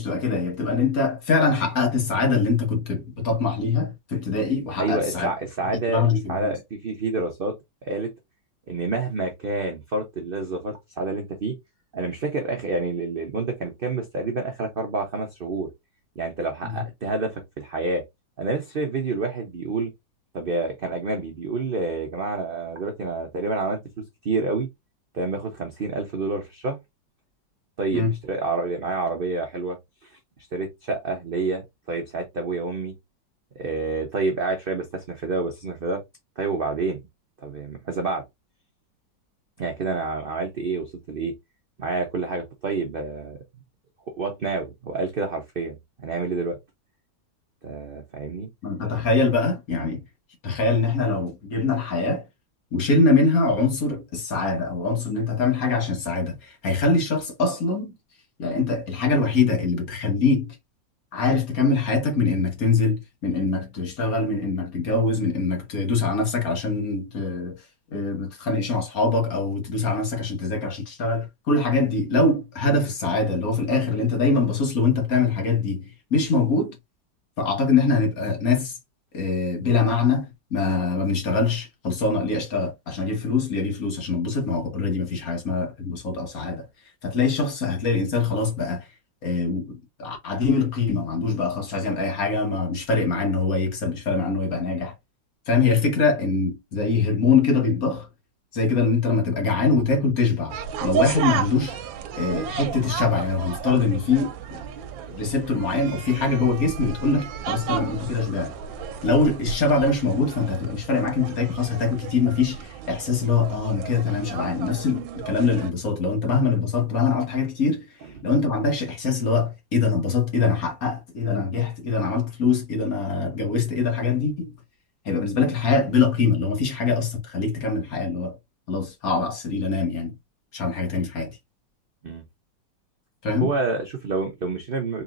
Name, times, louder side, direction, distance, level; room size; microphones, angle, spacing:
voice 1, 0.0-5.3 5.9-6.6 16.6-16.8 27.9-28.1 48.6-50.0 50.4-52.2 52.7-57.9 58.4-60.6 61.1-67.6 67.9-76.8 77.4-78.8 79.1-86.7 87.0-88.9 89.2-94.9 95.5-98.1 98.5-101.8 102.2-104.6 105.1-108.6 109.0-117.9 118.2-124.5 125.1-128.4 128.7-130.1 130.5-131.4 133.2-133.5, left 4 dB, 50° left, 1.7 m, -23 dB
voice 2, 4.8-6.0 6.3-7.5 7.8-8.1 8.7-11.6 11.9-15.7 16.2-18.0 18.4-19.9 20.3-24.7 25.1-26.8 27.8-30.2 30.5-32.9 33.6-36.0 36.4-37.0 37.4-38.2 39.6-41.3 41.8-43.4 44.2-45.8 46.0-46.6 47.6-48.5 132.0-132.2 133.4-135.0, right 3 dB, 55° right, 0.6 m, -28 dB
sound 1, 100.5-115.7, right 8 dB, 90° right, 1.4 m, -33 dB
4.1 x 3.5 x 2.5 m
omnidirectional pair, 2.0 m